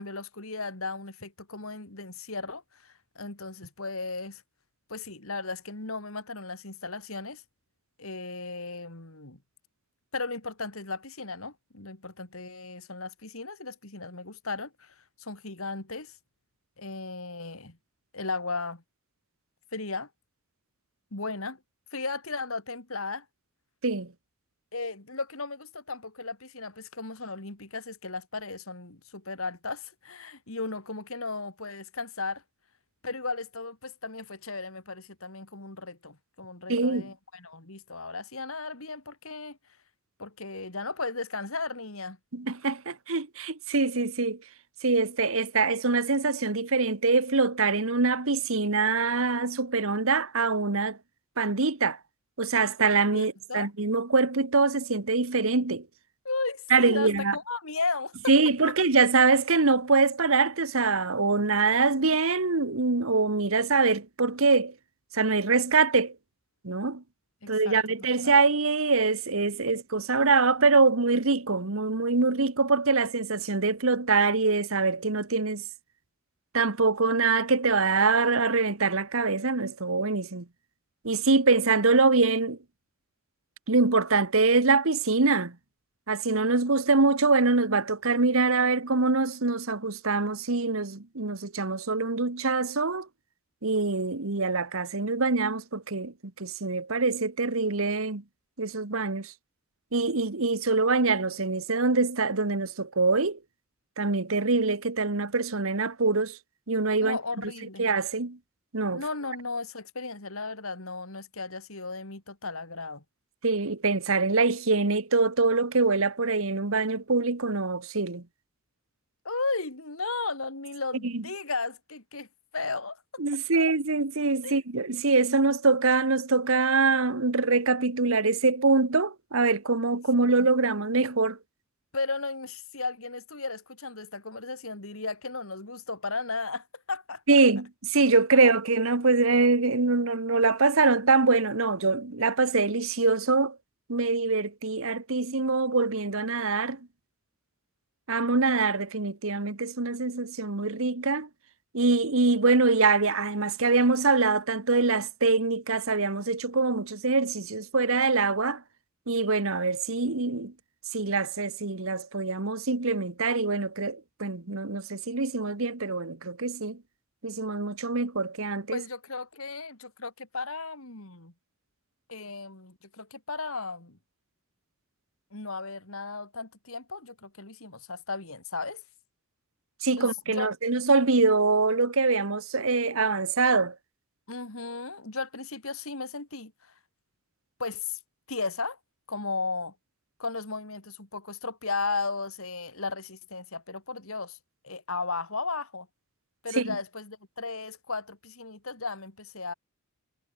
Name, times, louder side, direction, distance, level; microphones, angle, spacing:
voice 1, 0.0-4.4 4.9-7.4 8.0-9.4 10.1-16.1 16.8-17.8 18.1-18.8 19.7-20.1 21.1-21.6 21.9-23.2 24.7-32.4 33.0-39.6 40.2-42.2 53.1-53.7 56.2-58.3 67.4-67.8 68.2-68.3 107.0-107.8 108.9-113.0 119.2-122.3 122.5-123.2 123.5-123.6 124.4-124.6 130.2-130.3 131.9-137.2 168.7-171.3 172.1-174.0 175.3-178.8 180.0-180.5 184.3-186.5 187.6-188.0 188.3-188.8 189.1-189.7 190.2-194.4 194.6-195.9 196.4-199.5, left 3 dB, 75° left, 3.4 m, -35 dB
voice 2, 36.7-37.1 42.3-44.4 44.8-51.0 51.4-52.0 52.4-55.8 56.7-57.3 58.3-64.7 65.1-66.1 66.6-67.0 67.5-75.6 76.5-80.4 81.0-82.6 83.7-85.5 86.1-93.1 93.6-98.2 98.6-99.3 99.9-103.4 104.0-106.4 106.7-107.2 107.4-107.5 107.8-108.4 108.7-109.0 113.4-118.2 121.0-121.2 123.2-131.4 137.3-143.6 143.9-146.8 148.1-151.3 151.7-158.6 159.1-160.5 160.9-166.8 167.2-168.8 179.8-183.7 196.6-196.7, right 3 dB, 70° right, 1.5 m, -24 dB
head